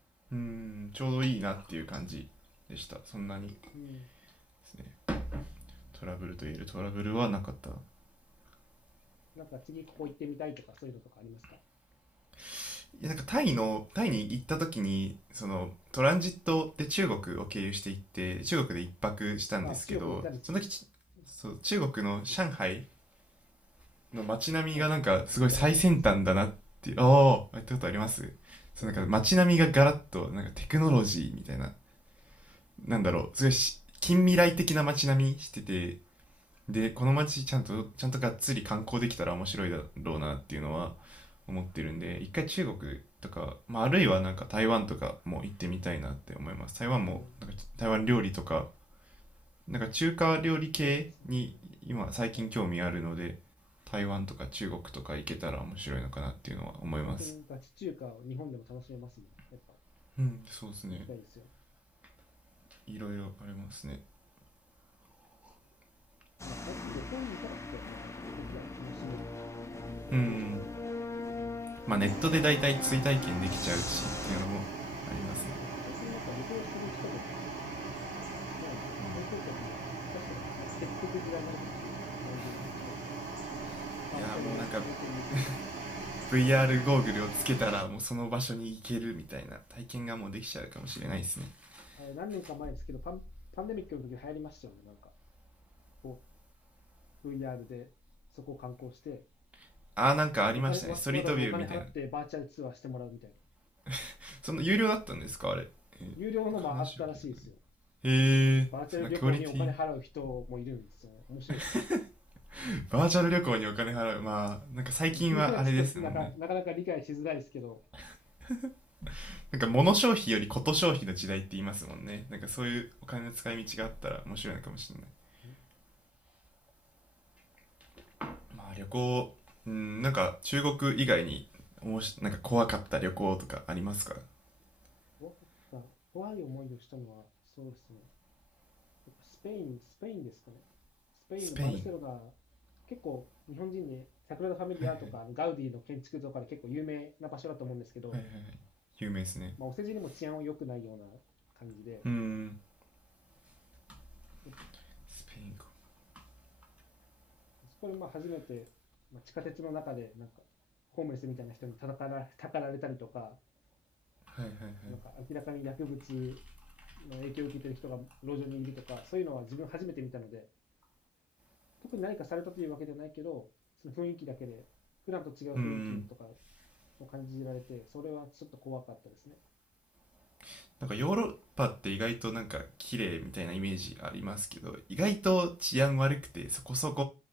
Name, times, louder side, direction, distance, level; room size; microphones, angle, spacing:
voice 1, 0.3-2.2 2.7-3.6 5.1-5.5 5.9-7.8 12.4-20.2 20.5-20.8 21.3-22.8 24.1-26.5 26.8-31.7 32.8-33.7 34.0-35.9 36.7-43.0 43.3-48.6 49.7-53.3 53.9-57.3 60.2-61.1 62.9-64.0 70.1-70.6 71.9-74.6 75.1-75.6 79.0-79.2 82.4-82.7 84.1-84.8 85.3-85.5 86.3-92.0 100.0-101.8 103.9-105.7 106.0-106.1 108.0-108.7 109.0-109.7 111.5-112.0 112.5-115.9 116.1-116.3 118.0-118.1 118.4-118.7 119.0-125.0 128.2-129.3 129.7-131.4 131.8-134.2 141.4-141.8 144.8-144.9 148.1-148.5 149.0-149.5 152.0-152.6 154.6-154.7 155.1-155.6 164.3-165.0 175.6-176.0 180.4-187.0, right 1 dB, 5° right, 1.0 m, -31 dB
voice 2, 3.7-4.1 9.3-11.4 19.6-20.4 21.2-21.3 24.7-24.9 25.1-25.8 28.8-29.1 47.1-47.3 50.8-51.0 52.3-52.5 57.2-59.3 61.1-61.5 66.4-69.3 70.1-70.9 72.2-72.4 75.6-77.3 78.6-79.8 80.1-83.1 84.1-85.5 86.0-86.1 86.3-86.7 92.0-93.2 93.5-95.0 96.0-96.2 97.2-97.9 98.3-99.2 100.7-103.3 106.2-107.6 108.7-111.6 115.1-117.8 125.4-125.6 135.2-135.3 135.7-137.3 137.6-138.1 139.2-140.6 141.3-142.3 142.9-148.2 149.6-151.2 151.6-152.0 154.4-154.5 157.8-158.7 159.1-160.3 160.9-163.4 164.9-166.4 167.0-170.4 171.8-173.4 173.8-174.6 175.1-176.3 177.0-179.4, left 6 dB, 60° left, 0.6 m, -40 dB
sound 1, 66.4-74.4, left 3 dB, 15° left, 0.5 m, -40 dB
sound 2, 72.0-87.8, right 3 dB, 80° right, 0.8 m, -39 dB
2.6 x 2.2 x 4.0 m
supercardioid pair, 45°, 19 cm